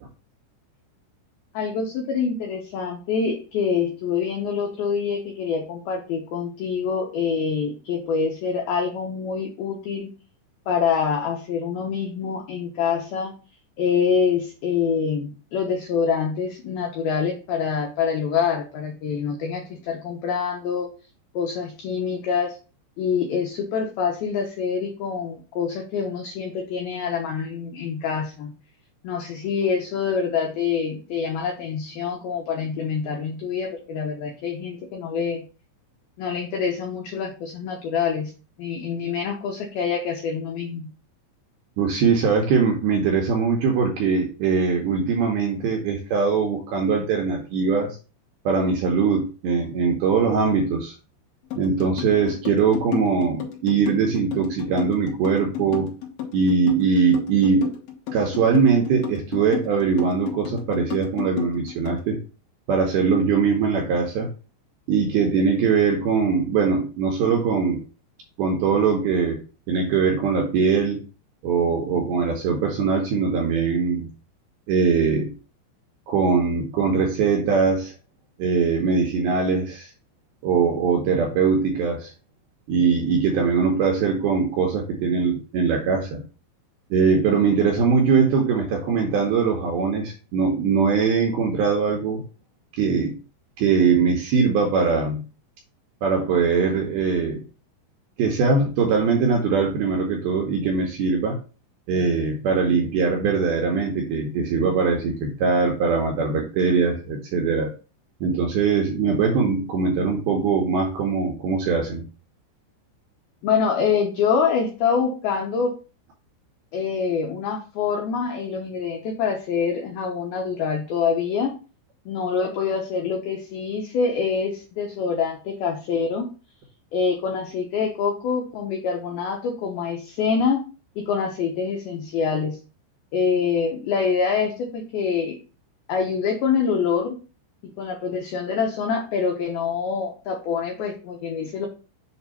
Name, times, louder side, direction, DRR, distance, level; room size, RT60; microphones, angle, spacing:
voice 1, 1.5-10.1 10.7-13.3 13.8-20.9 21.3-22.6 23.0-28.5 29.0-35.4 36.2-38.3 38.6-40.9 113.4-115.8 116.7-121.6 122.1-126.3 126.9-130.7 131.0-132.6 133.1-135.4 135.9-137.2 137.6-141.7, left 6 dB, 85° left, 2 dB, 2.1 m, -25 dB
voice 2, 41.8-48.0 48.5-50.9 51.6-55.9 56.3-57.7 58.1-62.2 62.7-64.3 64.9-67.8 68.4-69.4 69.7-71.0 71.4-74.1 74.7-75.3 76.1-77.9 78.4-79.9 80.4-82.1 82.7-86.2 86.9-92.2 92.7-93.2 93.6-95.2 96.0-97.4 98.2-101.4 101.9-107.7 108.2-112.0, right 5 dB, 80° right, 1 dB, 2.3 m, -21 dB
sound 1, 51.5-62.0, left 10 dB, 65° left, 2.5 m, -31 dB
7.2 x 2.7 x 5.6 m, 0.34 s
omnidirectional pair, 5.5 m